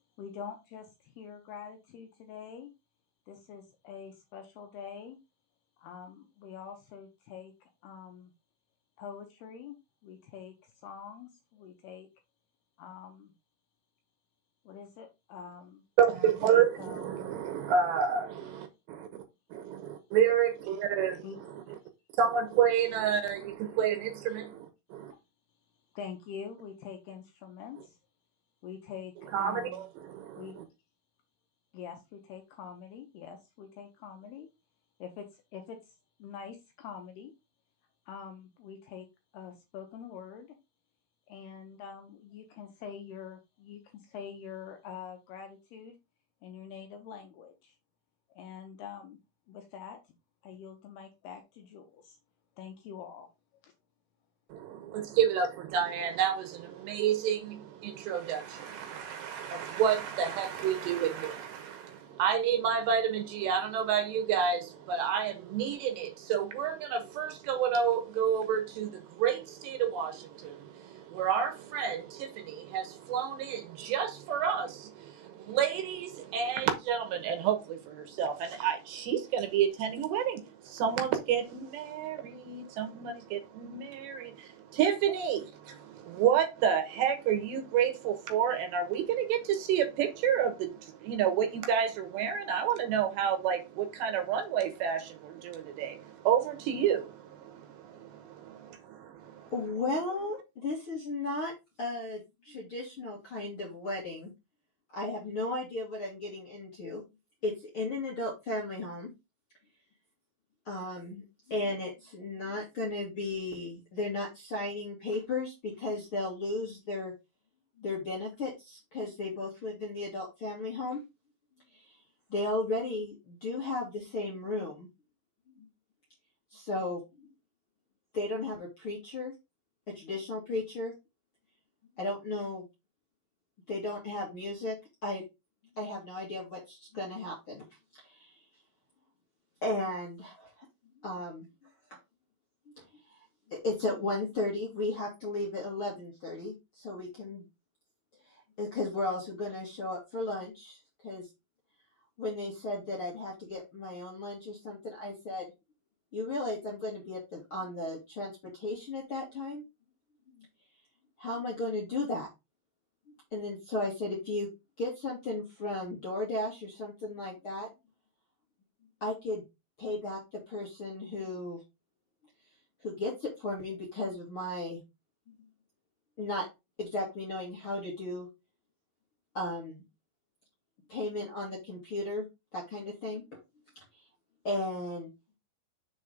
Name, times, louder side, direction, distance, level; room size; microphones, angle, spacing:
voice 1, 0.2-2.7 3.3-5.2 5.8-8.3 9.0-9.8 10.0-10.5 10.8-12.1 12.8-13.3 14.7-15.8 16.5-17.3 21.2-21.4 21.7-21.8 25.1-25.2 25.9-28.0 28.6-29.8 30.4-30.6 31.7-34.5 35.0-35.9 36.2-37.3 38.1-39.1 39.3-40.6 41.3-46.0 46.4-47.8 48.3-49.2 49.5-50.0 50.4-52.2 52.6-53.3 53.6-53.7, left 7 dB, 75° left, 2.6 m, -45 dB
voice 2, 16.0-19.1 19.5-21.6 22.2-25.1 29.3-30.6 54.5-99.5, right 8 dB, 75° right, 3.0 m, -30 dB
voice 3, 99.5-101.5 101.8-104.3 104.9-107.0 107.4-109.1 110.6-117.1 117.8-121.0 121.7-121.9 122.3-124.9 126.5-127.0 128.1-129.3 129.9-130.9 132.0-132.6 133.7-135.2 135.7-137.6 138.0-138.3 139.6-140.5 141.0-141.4 143.5-147.4 148.6-151.3 152.2-155.5 156.1-159.6 160.4-160.5 161.2-162.3 163.3-164.5 164.8-167.7 169.0-169.4 169.8-171.6 172.8-174.8 176.2-176.5 176.8-178.3 179.3-179.8 180.9-182.3 182.5-183.4 184.4-185.1, left 2 dB, 45° left, 1.7 m, -35 dB
6.9 x 4.2 x 5.0 m
omnidirectional pair, 5.4 m